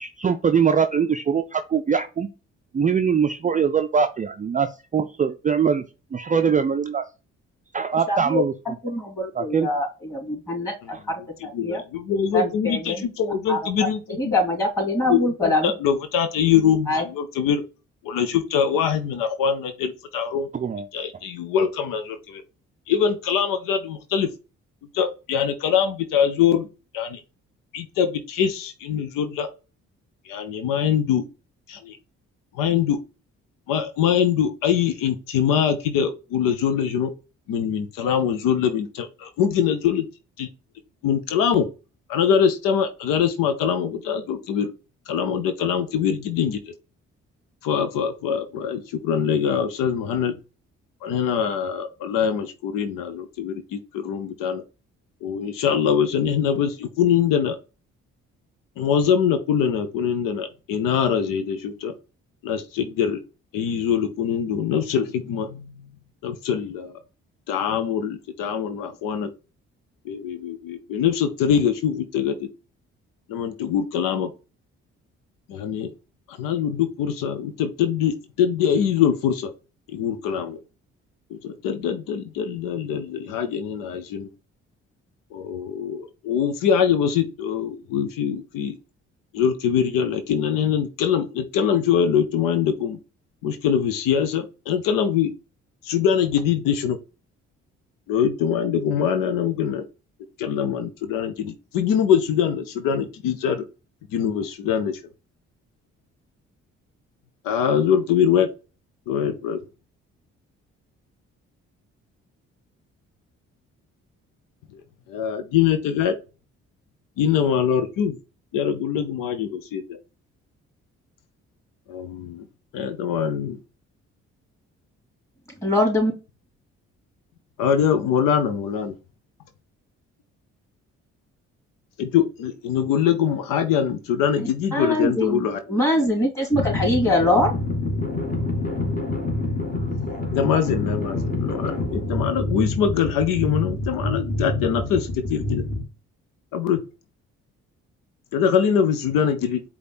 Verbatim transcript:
السلطه دي مرات عنده شروط حقه وبيحكم، المهم انه المشروع يظل باقي، يعني الناس فرصه بيعمل المشروع ده بيعمله الناس ما بتعمله. لكن يا مهند الحركه الشعبيه كده ما جاء خلينا نقول كلام. لو فتحت اي روم كبير ولا شفت واحد من اخواننا اللي فتح روم يو ويلكم يا زول كبير، ايفن كلامك ذات مختلف، يعني كلام بتاع زول يعني انت بتحس انه زول لا يعني ما عنده يعني ما عنده ما, ما عنده اي انتماء كده، ولا زول شنو من من كلامه، زول من ممكن الزول من كلامه انا قاعد استمع قاعد اسمع كلامه بتاع زول كبير، كلامه ده كلام كبير جدا جدا. ف ف ف شكرا لك يا استاذ مهند، ونحن والله مشكورين يا زول كبير جيت في الروم بتاعنا، وان شاء الله بس نحن بس يكون عندنا معظمنا كلنا يكون عندنا اناره زي ده، شفتها ناس تقدر اي زول يكون عنده نفس الحكمه، نفس التعامل تتعامل مع اخوانك بنفس الطريقه. شوف انت قاعد لما تقول كلامك يعني الناس بدوك فرصه، انت بتدي تدي اي زول فرصه يقول كلامه. ده ده ده ده الحاجه هنا عايزين. وفي حاجه بسيط، وفي في زول كبير جا، لكن هنا نتكلم نتكلم شويه. لو انتم ما عندكم مشكله في السياسه نتكلم في السودان الجديد ده شنو. لو انتم ما عندكم مانع انا ممكن نتكلم عن السودان الجديد في جنوب السودان. السودان الجديد صار في جنوب السودان ده شنو. آه زول كبير وين؟ وين برادر؟ يا دينا انت قاعد؟ دينا مالور شوف داير اقول لكم حاجه بسيطه. أم... طبعا اللورد هذا مولانا مولانا انتوا نقول لكم حاجه عن السودان الجديد ولا جايين تقولوا حاجه؟ مازن انت اسمك الحقيقه يا لورد؟ انت مازن لا مازن انت مالك واسمك الحقيقي منو؟ انت مالك قاعد تنقص كثير كده. ابرد كده. خلينا في السودان الجديد.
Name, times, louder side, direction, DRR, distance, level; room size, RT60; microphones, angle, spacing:
voice 1, 0.0-2.3 2.7-4.7 4.9-5.8 6.1-7.0 7.7-8.5 9.4-9.7 20.5-20.9, right 6 dB, 25° right, 8 dB, 0.4 m, -22 dB
voice 2, 8.1-11.8 12.3-13.0 13.5-13.6 14.1-15.7 16.9-17.0 125.6-126.1 134.7-137.5, left 1 dB, 10° left, -2 dB, 2.8 m, -23 dB
voice 3, 11.5-14.0 14.2-14.3 15.1-17.6 18.0-20.5 20.9-22.4 22.9-24.3 24.9-26.7 26.9-27.2 27.7-29.5 30.3-31.2 31.7-32.0 32.6-33.0 33.7-37.1 37.5-40.1 40.4-40.5 41.0-41.7 42.1-44.7 45.1-46.6 47.6-50.3 51.0-54.6 55.2-57.6 58.8-61.9 62.4-63.2 63.5-65.7 66.2-67.0 67.5-69.3 70.1-72.5 73.3-74.3 75.5-75.9 76.3-79.5 79.9-80.6 81.3-84.3 85.3-88.8 89.3-93.0 93.4-95.3 95.8-97.0 98.1-99.9 100.4-103.6 104.1-105.0 107.4-108.5 109.1-109.6 115.1-116.1 117.2-118.2 118.5-120.0 121.9-122.4 122.7-123.6 127.6-128.9 132.0-135.6 140.3-145.6 146.5-146.8 148.3-149.6, left 8 dB, 75° left, 9 dB, 0.7 m, -23 dB
sound 1, 136.5-145.8, left 2 dB, 25° left, 1.6 m, -27 dB
4.9 x 2.4 x 4.2 m, 0.30 s
hypercardioid pair, 50°, 34 cm